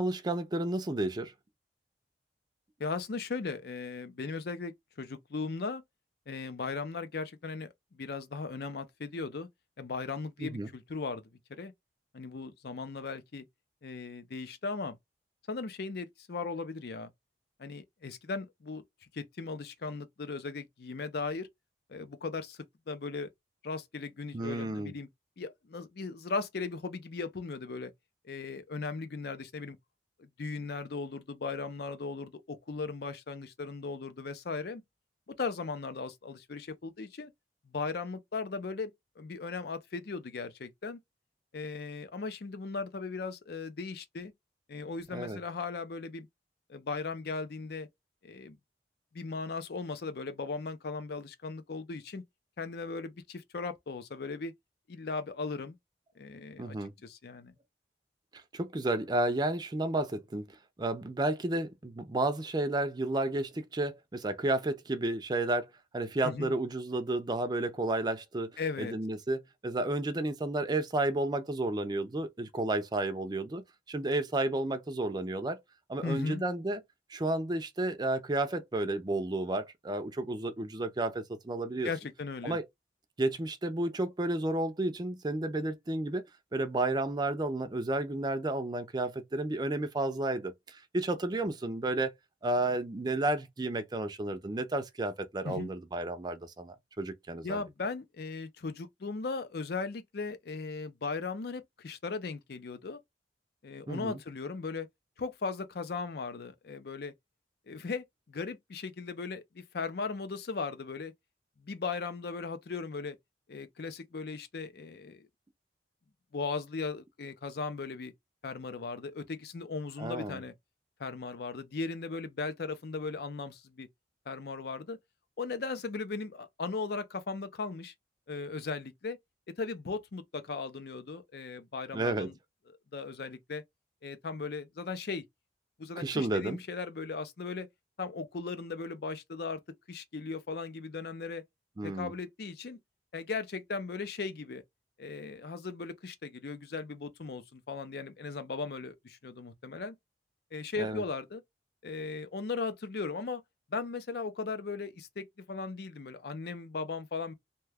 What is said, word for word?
Alışkanlıkların nasıl değişir? Ya, aslında şöyle, eee, benim özellikle çocukluğumda, eee, bayramlar gerçekten, hani, biraz daha önem atfediyordu. E, bayramlık Hı diye bir hı. kültür vardı bir kere. Hani, bu zamanla belki, eee, değişti ama sanırım şeyin de etkisi var olabilir ya. Hani, eskiden bu tüketim alışkanlıkları özellikle giyime dair, eee, bu kadar sıklıkla, böyle, rastgele gün içi, böyle, ne Hımm. bileyim, bir naz bir rastgele bir hobi gibi yapılmıyordu, böyle. Eee, önemli günlerde, işte, ne bileyim, düğünlerde olurdu, bayramlarda olurdu, okulların başlangıçlarında olurdu vesaire. Bu tarz zamanlarda aslında alışveriş yapıldığı için bayramlıklar da böyle bir önem atfediyordu gerçekten. Eee, ama şimdi bunlar tabii biraz, eee, değişti. Eee, o yüzden Evet. mesela hâlâ böyle bir, eee, bayram geldiğinde, eee, bir manası olmasa da böyle babamdan kalan bir alışkanlık olduğu için kendime böyle bir çift çorap da olsa böyle bir illa bir alırım, eee, Hı hı. açıkçası yani. Çok güzel. Eee, yani, şundan bahsettin. Eee, belki de b bazı şeyler yıllar geçtikçe mesela kıyafet gibi şeyler, hani, Hı hı. fiyatları ucuzladı, daha böyle kolaylaştı Evet. edinmesi. Mesela önceden insanlar ev sahibi olmakta zorlanıyordu, ı kolay sahip oluyordu. Şimdi ev sahibi olmakta zorlanıyorlar ama Hı hı. önceden de şu anda, işte, eee, kıyafet böyle bolluğu var. Eee, çok uza ucuza kıyafet satın alabiliyorsun Gerçekten ama öyle. geçmişte bu çok böyle zor olduğu için senin de belirttiğin gibi böyle bayramlarda alınan, özel günlerde alınan kıyafetlerin bir önemi fazlaydı. Hiç hatırlıyor musun? Böyle, eee, neler giymekten hoşlanırdın? Ne tarz kıyafetler Hı hı. alınırdı bayramlarda sana çocukken Ya, özellikle? ben, eee, çocukluğumda özellikle, eee, bayramlar hep kışlara denk geliyordu. Eee, Hı onu hı. hatırlıyorum. Böyle çok fazla kazağım vardı. Eee, böyle, eee, ve garip bir şekilde böyle bir fermuar modası vardı böyle. Bir bayramda böyle hatırlıyorum böyle, eee, klasik böyle, işte, eee, boğazlı ya eee, kazağın böyle bir fermuarı vardı. Ötekisinde omzumda bir A! tane fermuar vardı. Diğerinde böyle bel tarafında böyle anlamsız bir fermuar vardı. O nedense böyle benim a anı olarak kafamda kalmış, eee, özellikle. E, tabii bot mutlaka alınıyordu, eee, bayramlardan Evet. ı da özellikle. Eee, tam böyle zaten şey, bu zaten Kışın kış dediğim dedin. şeyler böyle aslında böyle tam okulların da böyle başladığı artık kış geliyor falan gibi dönemlere Hımm. tekabül ettiği için, eee, gerçekten böyle şey gibi, eee, hazır böyle kış da geliyor, güzel bir botum olsun falan diye, hani, en azından babam öyle düşünüyordu muhtemelen. Eee, şey Evet. yapıyorlardı, eee, onları hatırlıyorum ama ben mesela o kadar böyle istekli falan değildim. Böyle annem, babam falan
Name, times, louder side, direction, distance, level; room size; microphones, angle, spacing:
voice 1, 0.0-1.3 10.4-10.7 24.3-24.9 45.1-45.4 56.6-56.9 58.5-60.5 60.8-75.6 75.9-76.8 77.1-81.9 82.4-82.7 83.2-86.3 86.5-92.1 92.4-97.6 103.9-104.2 120.0-120.4 131.9-132.3 136.0-136.6 141.8-142.1 150.8-151.0, right 2 dB, 25° right, 0.4 m, -32 dB
voice 2, 2.8-5.8 6.3-9.5 9.8-11.2 11.5-11.7 12.1-13.4 13.8-15.0 15.5-17.1 17.6-18.8 19.1-21.5 21.9-23.3 23.6-25.1 25.4-27.9 28.2-29.8 30.2-34.8 35.4-37.3 37.7-41.0 41.5-44.3 44.7-46.3 46.7-47.9 48.2-48.6 49.1-52.2 52.6-54.5 54.9-55.8 56.2-56.8 57.0-57.5 66.2-66.5 68.6-68.9 76.0-76.4 81.8-82.6 95.4-95.7 97.4-103.0 103.6-104.9 105.2-107.1 107.7-111.1 111.6-113.2 113.5-115.3 116.3-118.1 118.4-120.5 121.0-123.9 124.3-125.0 125.4-127.9 128.3-129.2 129.6-132.3 132.9-133.6 134.0-135.2 135.8-137.7 138.0-139.6 139.9-141.4 141.8-142.8 143.1-144.6 145.0-150.0 150.5-151.4 151.8-153.4 153.7-157.3, left 4 dB, 60° left, 0.5 m, -37 dB
2.8 x 2.2 x 3.3 m
head